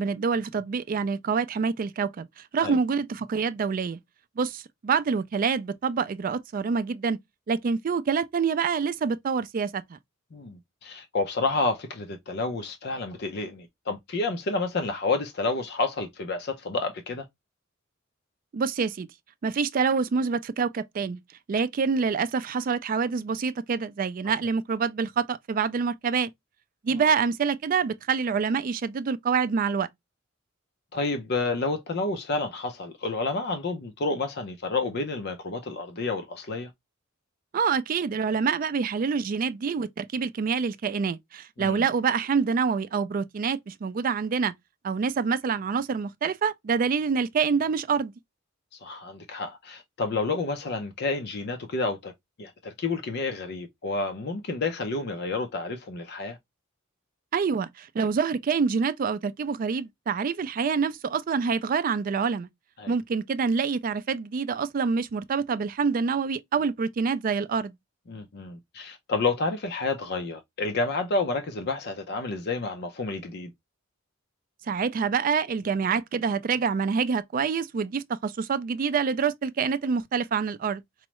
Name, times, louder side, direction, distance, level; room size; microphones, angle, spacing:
voice 1, 0.0-4.0 4.4-7.2 7.5-10.0 18.5-19.1 19.4-21.2 21.5-26.3 26.8-29.9 37.5-44.5 44.8-48.1 57.3-62.5 62.9-67.7 74.7-80.8, right 5 dB, 40° right, 0.3 m, -26 dB
voice 2, 10.3-17.3 30.9-36.7 41.6-41.8 48.8-52.1 52.4-56.4 62.8-62.9 68.1-73.5, left 3 dB, 50° left, 0.5 m, -30 dB
4.5 x 2.0 x 2.9 m
head